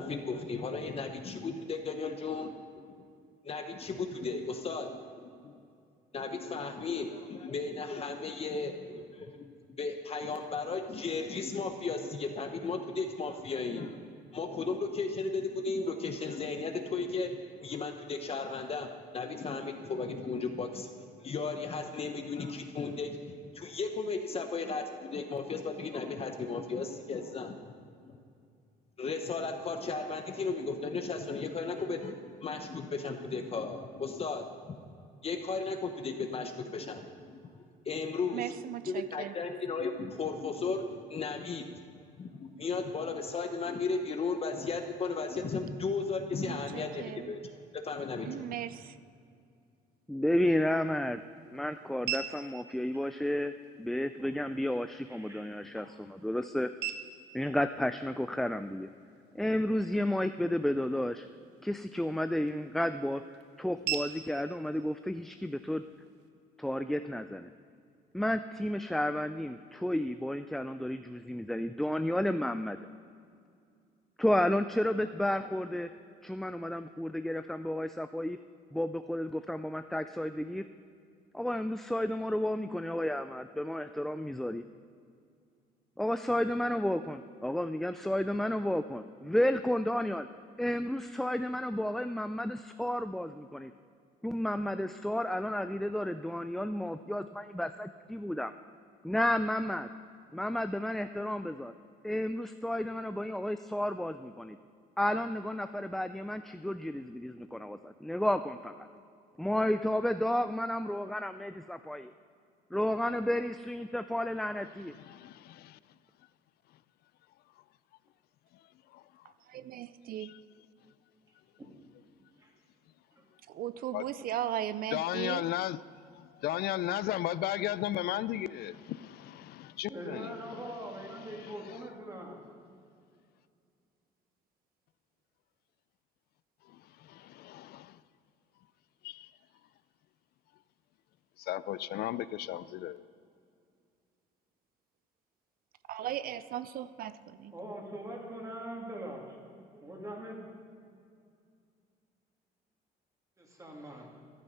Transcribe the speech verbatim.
مفید گفتی. حالا یه نوید چی بود تو دک دانیال جون؟ نوید چی بود تو دک استاد؟ نوید فهمید بین همه به پیامبرای جرجیس مافیاست دیگه. فهمید ما تو دک مافیاییم. ما کدوم لوکیشن داده بودیم؟ لوکیشن ذهنیت تویی که میگی من تو دک شهروندم. نوید فهمید خب اگه تو اونجا باکس یاری هست نمیدونی کی تو اون دک تو یک کمیتی صفای قطعی تو دک مافیاست، باید بگی نوید حتمی مافیاست دیگه عزیزم. رسالت کار شهروندیت اینو میگفت دانیال شصت‌ونود، یه کاری نکن بهت مشکوک بشم تو دکا استاد، یه کاری نکن تو دک بهت مشکوک بشم. امروز مرسی متشکرم. این آقای پروفسور نوید میاد بالا به سایت من میره بیرون وصیت میکنه، وصیتش هم دوزار کسی اهمیت نمیده بهش. بفهمید نوید. مرسی. ببین احمد، من کار دستم مافیایی باشه بهت بگم بیا آشتی کن با دانیال شصت‌ونود، درسته؟ اینقدر پشمک و خرم دیگه. امروز یه مایک بده به داداش، کسی که اومده اینقدر با توپ بازی کرده اومده گفته هیچکی به تو تارگت نزنه. من تیم شهروندیم، تویی با این که الان داری جوزی میزنی دانیال محمده. تو الان چرا بهت برخورده؟ چون من اومدم خورده گرفتم به آقای صفایی، با به خودت گفتم با من تک ساید بگیر. آقا امروز ساید ما رو وا میکنی آقای احمد، به ما احترام میذاری. آقا ساید منو وا کن. آقا میگم ساید منو وا کن. ول کن دانیال. امروز ساید منو با آقای محمد سار باز میکنید. چون محمد سار الان عقیده داره دانیال مافیاست. من این وسط چی بودم؟ نه محمد، محمد به من احترام بذار. امروز ساید منو با این آقای سار باز میکنید. الان نگاه نفر بعدی من چطور جریز بریز میکنه واسط. نگاه کن فقط. مایتابه داغ، منم روغنم. مهدی صفایی روغن بریز تو این تفال لعنتی. آقای مهدی اتوبوسی آقای مهدی. دانیال نز دانیال نزن، باید برگردم به من دیگه. چی می‌کنی؟ صفا چنان بکشم زیره. آقای احسان صحبت کنید. آقا صحبت کنم ببخش. خودم هستم من.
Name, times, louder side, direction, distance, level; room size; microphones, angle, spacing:
voice 1, 0.0-2.5 3.4-5.5 6.1-9.5 9.8-14.0 14.3-18.9 19.1-20.9 21.2-27.6 28.0-28.1 29.0-34.8 35.2-37.4 37.8-38.5 38.8-41.6 42.2-47.4 47.8-48.6, left 4 dB, 35° left, 1.1 m, -35 dB
voice 2, 38.3-39.3 46.4-47.4 48.3-49.0 119.5-120.3 123.5-125.4 145.9-147.5, right 11 dB, 60° right, 0.5 m, -37 dB
voice 3, 50.1-51.2 51.5-53.5 53.8-56.7 57.3-58.9 59.3-61.3 61.6-63.2 63.6-65.8 66.6-67.5 68.1-72.8 74.2-75.9 76.2-78.4 78.7-80.6 81.3-84.6 86.0-90.3 90.6-93.7 94.2-98.5 99.0-99.9 100.3-101.7 102.0-104.6 105.0-108.9 109.4-112.1 112.7-114.9, left 1 dB, ahead, 0.3 m, -32 dB
sound 1, 50.3-66.3, right 10 dB, 85° right, 1.0 m, -45 dB
voice 4, 55.1-55.8 122.4-122.5 123.2-123.3 129.9-132.4 147.5-149.4 149.7-150.4 153.4-154.1, right 1 dB, 20° right, 2.9 m, -43 dB
voice 5, 115.0-115.8 118.9-119.0 120.2-120.4 123.9-124.0 124.9-125.8 126.2-130.6 131.4-131.5 136.7-137.7 139.0-139.2 141.4-143.0, left 14 dB, 70° left, 0.4 m, -35 dB
13.5 x 12.0 x 5.6 m
cardioid pair, 110°, 17 cm